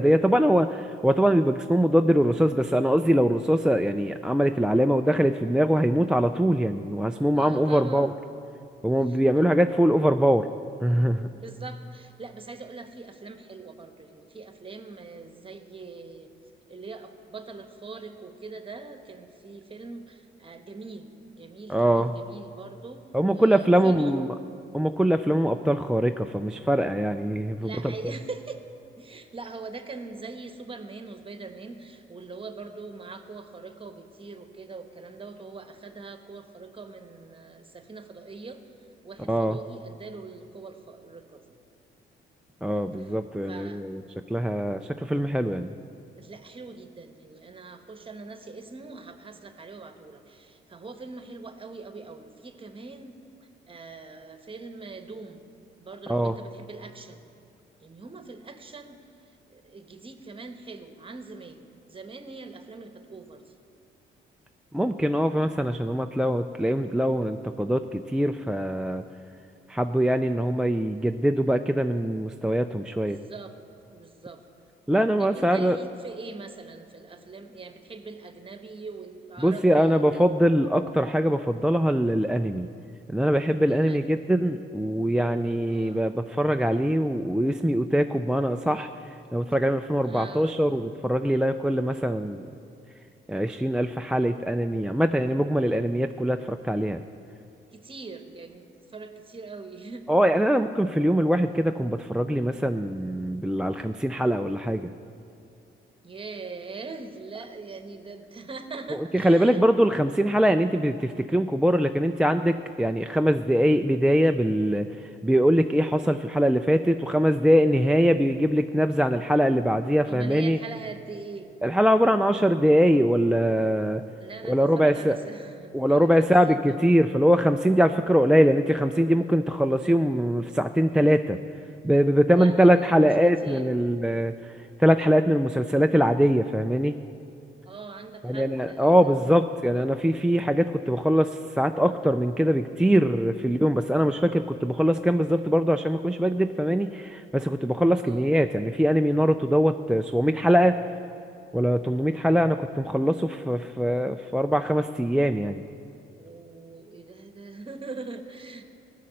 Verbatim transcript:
هي طبعا هو هو طبعا بيبقى جسمه مضاد للرصاص، بس انا قصدي لو الرصاصه يعني عملت العلامه ودخلت في دماغه هيموت على طول يعني، وجسمهم معاهم اوفر باور. هم بيعملوا حاجات فوق الاوفر باور. بالظبط. لا بس عايزه اقول لك في افلام حلوه برضو، يعني في افلام آه، زي اللي هي بطل الخارق وكده، ده كان في فيلم آه، جميل جميل جميل اه، جميل برضو. هم كل وفي افلامهم نوع هم كل افلامهم ابطال خارقه، فمش فارقه يعني في لا بطل خارق. لا هو ده كان زي سوبرمان وسبايدر مان، واللي هو برضو معاه قوة خارقة وبيطير وكده والكلام دوت، وهو أخدها قوة خارقة من آه، سفينة فضائية، واحد اه فضائي اداله القوة الخارقة دي. اه بالظبط ف يعني، شكلها شكله فيلم حلو يعني. لا حلو جدا، يعني انا هخش، انا ناسي اسمه هبحث لك عليه وابعتهولك. فهو فيلم حلو قوي قوي قوي. في كمان آه فيلم دوم برضو لو انت اه بتحب الاكشن، يعني هما في الاكشن الجديد كمان حلو عن زمان. زمان هي الافلام اللي كانت اوفر دي. ممكن اه، مثلا عشان هما تلاقوا تلاقيهم تلاقوا انتقادات كتير، ف حبوا يعني ان هما يجددوا بقى كده من مستوياتهم شوية. بالظبط بالظبط. لا انا بقى طب انت ساعات. ليك في ايه مثلا في الافلام؟ يعني بتحب الاجنبي بصي والعربي انا ولا؟ بفضل اكتر حاجة بفضلها ال- الانمي، ان انا بحب الانمي مم. جدا، ويعني ب- بتفرج عليه و- واسمي اوتاكو بمعنى اصح. انا بتفرج عليه من اه. ألفين وأربعتاشر، وبتفرج لي لا يقل مثلا عشرين ألف حلقة أنمي عامة يعني، مجمل الأنميات كلها اتفرجت عليها. كتير يعني، بتتفرج كتير قوي. اه يعني أنا ممكن في اليوم الواحد كده أكون بتفرج لي مثلا بال- على الخمسين حلقة ولا حاجة. ياه لا يعني ده انت. انت خلي بالك برضو الخمسين حلقة يعني انت بتفتكريهم كبار، لكن انت عندك يعني خمس دقايق بداية بال... بيقول لك ايه حصل في الحلقة اللي فاتت، وخمس دقايق نهاية بيجيب لك نبذة عن الحلقة اللي بعديها، امال هي فاهماني؟ الحلقة قد ايه؟ الحلقة عبارة عن عشر دقايق ولا لا انا ولا ربع بتفرج ساعة، بس. ولا ربع انا ساعة بتفرج. بالكتير. فاللي هو خمسين دي على فكرة قليل، لأن أنت خمسين دي ممكن تخلصيهم في ساعتين ثلاثة، بتمن لا ثلاث حلقات من كتير. ال ثلاث حلقات من المسلسلات العادية، فاهماني؟ اه عندك يعني حق أنا اه يعني. بالظبط يعني، أنا في في حاجات كنت بخلص ساعات أكتر من كده بكتير في اليوم، بس أنا مش فاكر كنت بخلص كام بالظبط برضه عشان ما أكونش بكدب، فاهماني؟ بس كنت بخلص اه كميات يعني. في أنمي ناروتو دوت سبعمية حلقة ولا ثمانمائة حلقة، أنا كنت مخلصه في في في أربع خمس أيام يعني. وايه ده ده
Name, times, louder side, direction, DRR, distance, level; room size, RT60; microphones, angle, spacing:
voice 1, 0.0-8.1 8.8-10.5 10.8-11.3 21.7-22.1 23.1-24.3 24.7-27.7 39.3-39.6 42.6-44.0 44.3-45.7 56.1-56.3 64.7-69.0 69.7-73.2 74.9-75.8 79.4-82.7 83.1-88.9 89.3-92.5 93.3-97.0 100.1-104.9 109.1-114.9 115.2-120.6 121.6-124.0 124.5-125.2 125.7-131.4 131.8-134.3 134.8-137.0 138.2-150.8 151.5-155.6, equal, 5° right, 9 dB, 0.3 m, -22 dB
voice 2, 7.3-8.1 9.1-9.2 11.3-16.3 16.7-23.0 23.3-24.3 27.6-28.7 29.0-41.5 43.0-43.1 43.4-43.8 46.2-53.2 53.7-55.4 55.8-57.3 57.8-59.0 59.5-63.4 73.0-73.6 73.9-74.4 75.2-80.3 83.7-84.2 85.7-86.1 90.0-90.6 97.7-100.1 106.0-109.7 120.1-121.5 124.2-126.9 132.3-133.7 137.6-139.2 147.9-148.3 156.0-158.6, right 4 dB, 25° right, 7 dB, 1.1 m, -42 dB
14.5 x 6.6 x 9.9 m, 2.6 s
cardioid pair, 90°, 20 cm